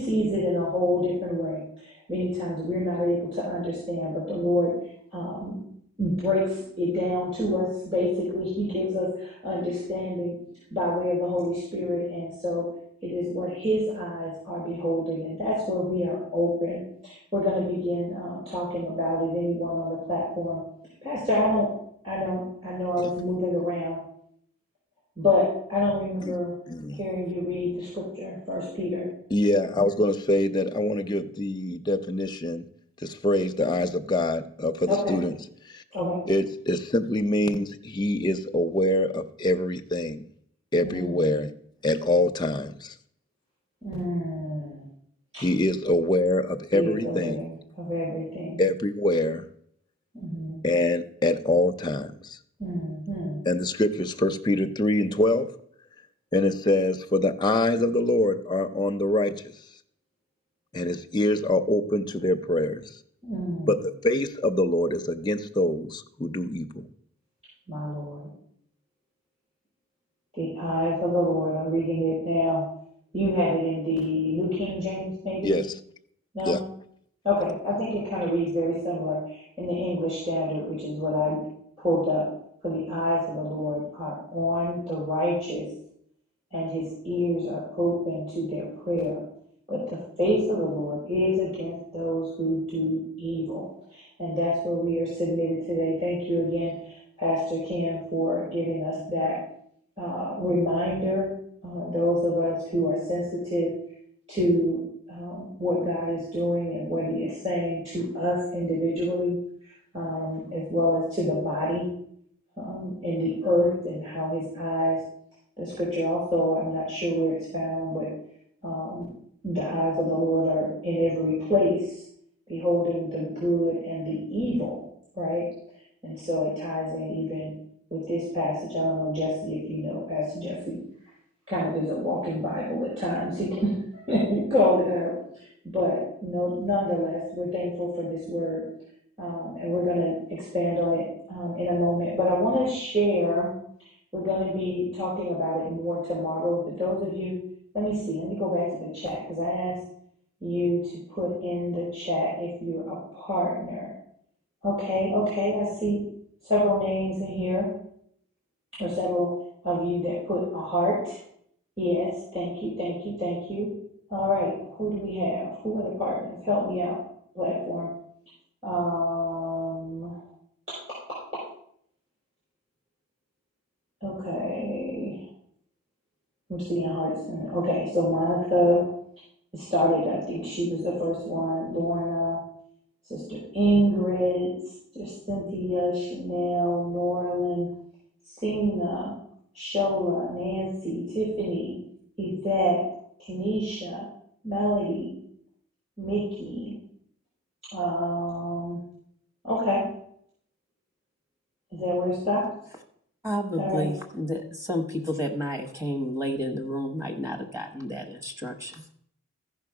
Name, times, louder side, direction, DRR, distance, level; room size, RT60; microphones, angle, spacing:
voice 1, 0.0-4.7 5.1-5.6 6.0-10.4 10.7-12.6 13.0-20.6 21.0-21.7 22.0-24.0 25.2-25.4 25.7-26.5 26.9-29.0 34.9-35.2 35.9-36.2 40.8-41.4 43.8-44.8 45.3-45.4 46.7-48.6 50.1-50.6 52.6-53.4 63.2-63.7 67.7-68.3 70.3-72.6 73.1-75.6 76.3-76.6 77.2-81.4 81.8-82.2 82.6-85.6 86.5-89.2 89.7-93.6 93.9-99.4 100.0-101.3 101.6-103.7 104.3-104.8 105.1-109.4 109.9-111.9 112.6-115.0 115.6-118.1 118.6-119.1 119.4-122.0 122.5-124.8 125.1-125.4 126.0-127.5 127.9-130.8 131.5-135.4 135.6-138.6 139.2-143.5 144.1-147.3 147.7-149.8 150.4-153.9 154.6-156.0 156.4-157.7 158.8-159.3 159.6-161.2 161.8-163.7 164.1-167.0 167.3-167.9 168.6-170.2 174.0-175.2 176.5-178.8 179.5-182.4 183.1-184.5 184.9-187.7 188.4-189.1 189.5-191.8 192.2-192.8 193.3-194.0 194.4-195.1 196.0-196.7 197.7-198.8 199.4-199.8 201.7-202.4 203.6-203.9, left 1 dB, 30° right, -7 dB, 4.2 m, -27 dB
voice 2, 26.7-27.0 29.3-32.6 33.0-35.4 35.7-35.8 36.3-40.2 40.7-41.5 41.8-42.9 45.4-47.4 48.6-49.4 50.6-52.4 53.5-55.5 56.3-59.3 60.7-62.8 63.7-63.8 64.0-66.9 75.4-75.7 76.5-76.6, left 1 dB, 20° left, 6 dB, 0.5 m, -25 dB
voice 3, 203.2-208.9, equal, 15° right, 4 dB, 1.1 m, -31 dB
14.5 x 5.5 x 4.7 m, 0.67 s
head